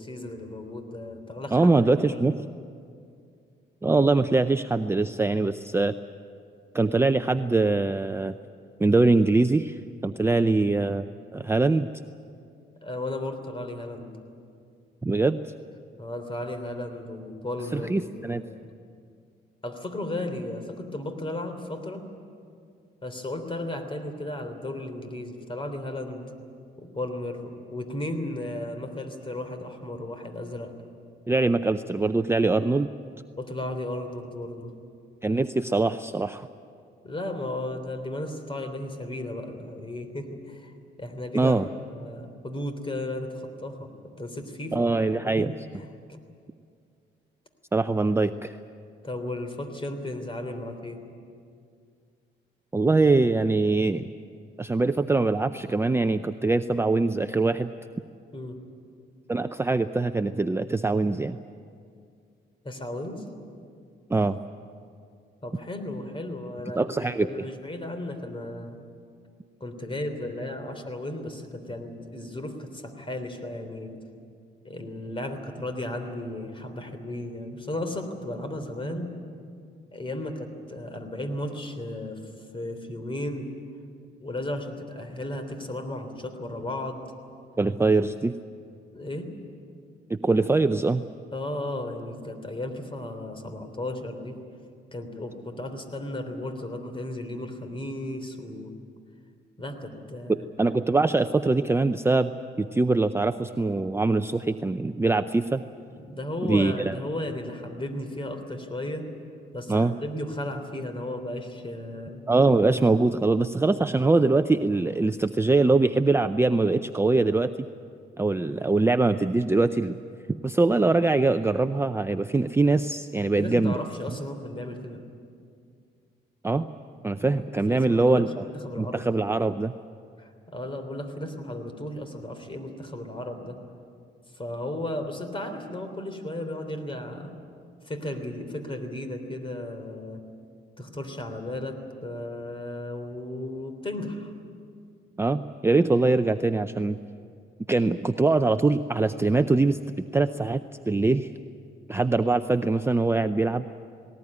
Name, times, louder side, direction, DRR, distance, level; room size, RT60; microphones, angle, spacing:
voice 1, 0.0-2.4 10.2-10.4 12.8-14.2 16.0-18.7 19.6-22.1 23.0-26.2 26.8-30.7 33.4-34.7 37.0-40.7 41.0-41.5 41.9-43.9 44.2-44.9 45.3-46.2 49.0-51.0 58.3-58.6 62.6-63.2 65.4-68.8 69.6-73.9 74.6-79.2 79.9-83.5 84.2-87.1 88.9-89.3 91.3-94.4 94.9-98.7 99.6-100.7 105.9-109.1 109.5-112.8 123.4-125.0 127.7-129.1 130.2-133.6 134.3-137.3 137.8-140.2 140.8-144.3, left 1 dB, 25° left, 8 dB, 3.4 m, -35 dB
voice 2, 1.5-2.3 3.8-5.9 6.7-8.3 8.8-11.1 11.3-11.9 15.0-15.4 17.7-18.4 31.3-32.9 35.2-36.5 41.3-41.7 44.7-45.5 47.7-48.6 52.7-54.1 54.6-57.7 59.3-61.4 64.1-64.4 66.8-67.3 87.6-88.4 90.1-91.0 100.3-105.6 106.4-107.0 109.7-109.9 112.3-117.5 118.2-120.0 120.4-123.7 126.4-126.7 127.0-128.3 128.8-129.7 145.2-147.0 147.7-149.8 150.1-151.3 151.9-153.6, right 3 dB, 10° right, 9 dB, 0.5 m, -23 dB
19.5 x 19.0 x 9.7 m, 2.3 s
cardioid pair, 90°, 20 cm